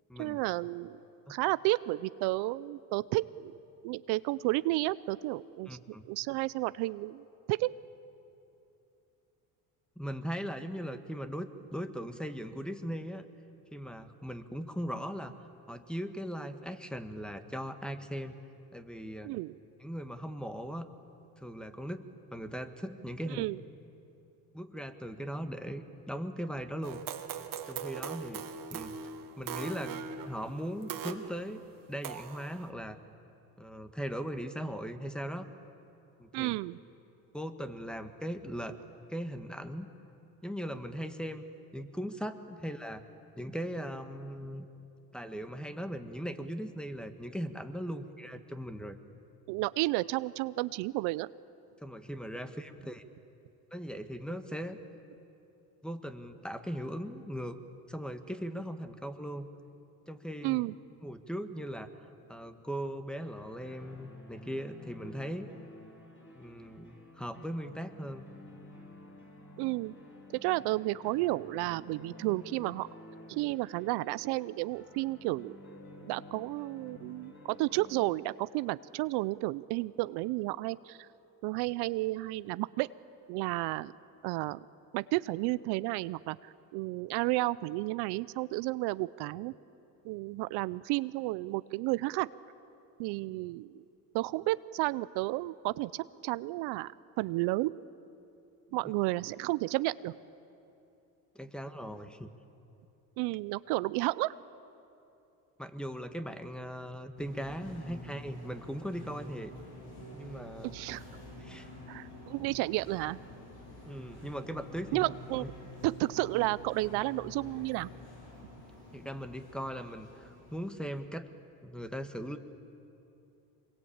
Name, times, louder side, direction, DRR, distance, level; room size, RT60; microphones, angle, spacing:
voice 1, 0.2-1.0 1.3-3.5 3.8-7.7 19.2-19.5 23.3-23.6 36.3-36.8 49.5-51.3 60.4-60.7 69.6-69.9 70.3-72.9 73.3-75.6 76.0-81.0 81.4-82.9 83.3-83.9 84.2-84.6 84.9-86.4 86.7-89.5 90.0-92.3 93.0-93.8 94.1-96.9 97.2-97.8 98.7-100.1 103.2-104.3 110.6-111.0 111.9-113.2 114.9-115.5 115.8-117.9, right 20 dB, 85° right, 17 dB, 0.6 m, -32 dB
voice 2, 5.7-6.1 9.9-13.2 13.7-15.3 15.7-18.3 18.7-19.3 19.8-20.9 21.4-22.1 22.3-23.5 24.5-27.0 27.7-28.9 29.4-30.0 30.3-31.6 31.9-33.0 33.6-35.5 36.2-36.5 37.3-38.8 39.1-39.9 40.4-41.4 41.7-43.0 43.4-44.7 45.1-49.0 51.8-53.0 53.7-54.8 55.8-57.6 57.9-59.5 60.1-60.6 61.0-65.5 66.3-68.2 101.3-102.3 105.6-109.5 110.1-110.7 111.4-111.7 113.9-115.1 115.4-115.5 118.9-121.3 121.6-122.4, equal, ahead, 9 dB, 1.6 m, -39 dB
sound 1, 26.8-31.2 32.0-32.7, right 7 dB, 55° right, 1.9 m, -40 dB
sound 2, 63.2-79.9, left 1 dB, 30° left, 6.7 m, -52 dB
sound 3, 107.2-121.0, left 1 dB, 85° left, 7.5 m, -48 dB
25.5 x 22.0 x 8.7 m, 2.8 s
supercardioid pair, 90°, 39 cm